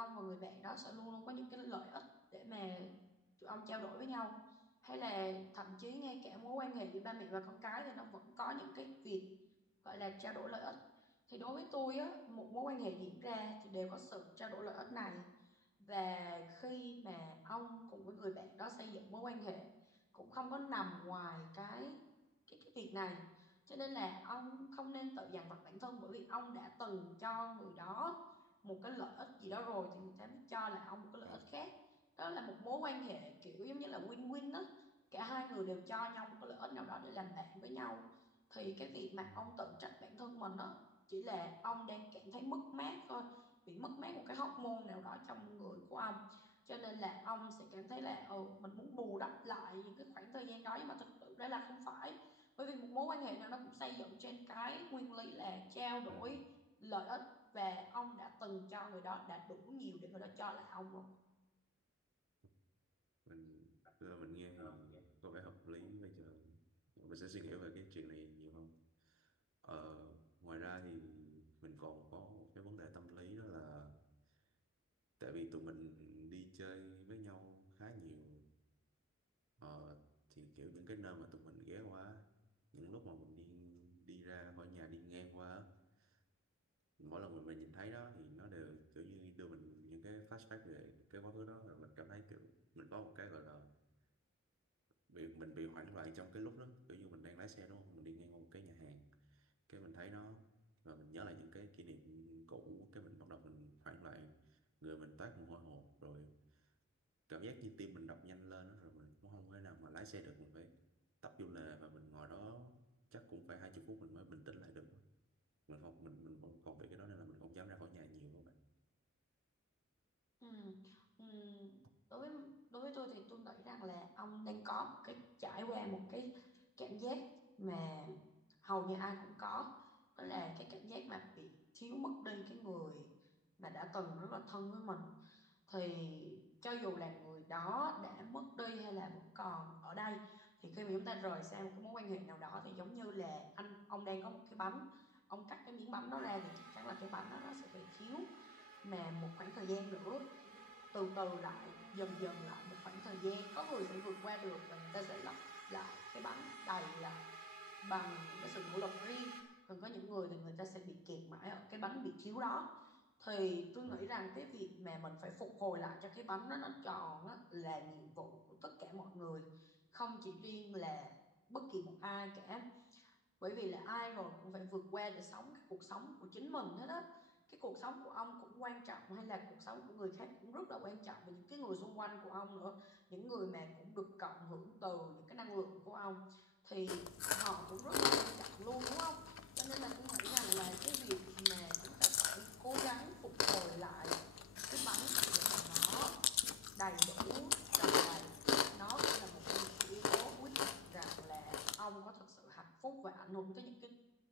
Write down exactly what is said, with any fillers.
và người bạn đó sẽ luôn luôn có những cái lợi ích để mà tụi ông trao đổi với nhau. Hay là thậm chí ngay cả mối quan hệ giữa ba mẹ và con cái thì nó vẫn có những cái việc gọi là trao đổi lợi ích. Thì đối với tôi á, một mối quan hệ diễn ra thì đều có sự trao đổi lợi ích này. Và khi mà ông cùng với người bạn đó xây dựng mối quan hệ cũng không có nằm ngoài cái cái cái việc này, cho nên là ông không nên tự dằn vặt bản thân, bởi vì ông đã từng cho người đó một cái lợi ích gì đó rồi thì người ta mới cho lại ông một cái lợi ích khác. Đó là một mối quan hệ kiểu giống như là win-win đó, cả hai người đều cho nhau một cái lợi ích nào đó để làm bạn với nhau. Thì cái việc mà ông tự trách bản thân mình đó chỉ là ông đang cảm thấy mất mát thôi, bị mất mát một cái hormone nào đó trong người của ông, cho nên là ông sẽ cảm thấy là ừ, mình muốn bù đắp lại những cái khoảng thời gian đó, nhưng mà thực sự ra là không phải. Bởi vì một mối quan hệ nào nó cũng xây dựng trên cái nguyên lý là trao đổi lợi ích, và ông đã từng cho người đó đã đủ nhiều để người đó cho lại ông rồi. mình mình nghe thì có vẻ hợp lý. Bây giờ mình sẽ suy nghĩ về cái chuyện này nhiều hơn. ờ, Ngoài ra thì mình còn có một cái vấn đề tâm lý, đó là tại vì tụi mình đi chơi với nhau khá nhiều. ờ, thì kiểu những cái nơi mà tụi mình ghé qua, những lúc mà mình đi đi ra khỏi nhà đi ngang qua, mỗi lần mình, mình nhìn thấy đó thì nó đều kiểu như đưa mình những cái flashback về cái quá khứ đó, và mình cảm thấy kiểu mình có một cái gọi là bị mình bị hoảng loạn trong cái lúc đó. Kiểu như mình đang lái xe đúng không, mình đi ngang qua một cái nhà hàng, cái mình thấy nó và mình nhớ lại những cái kỷ niệm cũ, cái mình bắt đầu mình hoảng loạn, người mình toát mồ hôi hột, rồi cảm giác như tim mình đập nhanh lên đó, rồi mình cũng không thể nào mà lái xe được, mình phải tấp vô lề và mình ngồi đó chắc cũng phải hai chục phút mình mới bình tĩnh lại được. Mình không mình mình vẫn còn bị cái đó nên là mình không dám ra khỏi nhà nhiều các bạn. Ừ. Ừ. Đối với đối với tôi thì tôi nghĩ rằng là ông đang có một cái trải qua một cái cảm giác mà hầu như ai cũng có, đó là cái cảm giác mà bị thiếu mất đi cái người mà đã từng rất là thân với mình. Thì cho dù là người đó đã mất đi hay là vẫn còn ở đây, thì khi mà chúng ta rời xa một cái mối quan hệ nào đó thì giống như là anh ông đang có một cái bánh, ông cắt cái miếng bánh đó ra thì chắc chắn là cái bánh đó nó sẽ bị thiếu. Mà một khoảng thời gian nữa, từ từ lại, dần dần lại một khoảng thời gian, có người sẽ vượt qua được và người ta sẽ lặp lại cái bánh đầy là bằng cái sự nỗ lực riêng. Còn có những người thì người ta sẽ bị kẹt mãi ở cái bánh bị thiếu đó. Thì tôi nghĩ rằng cái việc mà mình phải phục hồi lại cho cái bánh đó nó tròn á, là nhiệm vụ của tất cả mọi người, không chỉ riêng là bất kỳ một ai cả. Bởi vì là ai rồi cũng phải vượt qua để sống cái cuộc sống của chính mình hết á. Cái cuộc sống của ông cũng quan trọng, hay là cuộc sống của người khác cũng rất là quan trọng, và những cái người xung quanh của ông nữa, những người mà cũng được cộng hưởng từ những cái năng lượng của ông, thì họ cũng rất là quan trọng luôn, đúng không? Cho nên là tôi nghĩ rằng là cái việc mà chúng ta phải cố gắng phục hồi lại cái bánh để mà nó đầy đủ tròn đầy, nó cũng là một trong những yếu tố quyết định rằng là ông có thực sự hạnh phúc và ảnh hưởng tới những cái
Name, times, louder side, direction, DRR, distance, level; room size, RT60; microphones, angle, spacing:
voice 1, 0.0-2.1 2.3-3.0 3.4-4.3 4.8-9.3 9.8-10.8 11.3-15.3 15.8-19.7 20.1-22.0 22.5-28.2 28.6-31.7 32.2-34.9 35.1-38.0 38.5-40.8 41.1-56.4 56.8-57.3 57.5-61.1 64.6-64.7 120.4-121.8 122.1-126.5 126.8-127.3 127.6-128.2 128.6-129.7 130.2-133.1 133.6-145.0 145.3-150.3 150.9-155.4 155.7-157.2 157.8-159.3 159.7-171.2 171.5-172.7 172.9-173.1 173.4-194.2 194.7-196.2 196.8-198.4 198.7-203.9, equal, 15° left, 3 dB, 1.8 m, -48 dB
voice 2, 39.2-39.5 56.1-56.4 63.3-63.7 64.0-66.6 67.0-68.7 69.1-69.3 69.6-73.9 75.2-78.4 79.6-80.0 80.3-82.2 82.7-85.7 86.0-86.2 87.0-93.7 95.1-99.0 99.3-100.4 100.8-106.3 107.3-110.7 111.2-112.7 113.1-115.0 115.7-118.5 163.9-164.0, right 2 dB, 85° right, 8 dB, 1.1 m, -54 dB
sound 1, 146.2-159.4, right 3 dB, 45° right, 2.2 m, -54 dB
Chewing mastication, 186.9-201.7, left 8 dB, 70° left, 0.6 m, -39 dB
12.0 x 10.5 x 6.3 m, 1.1 s
head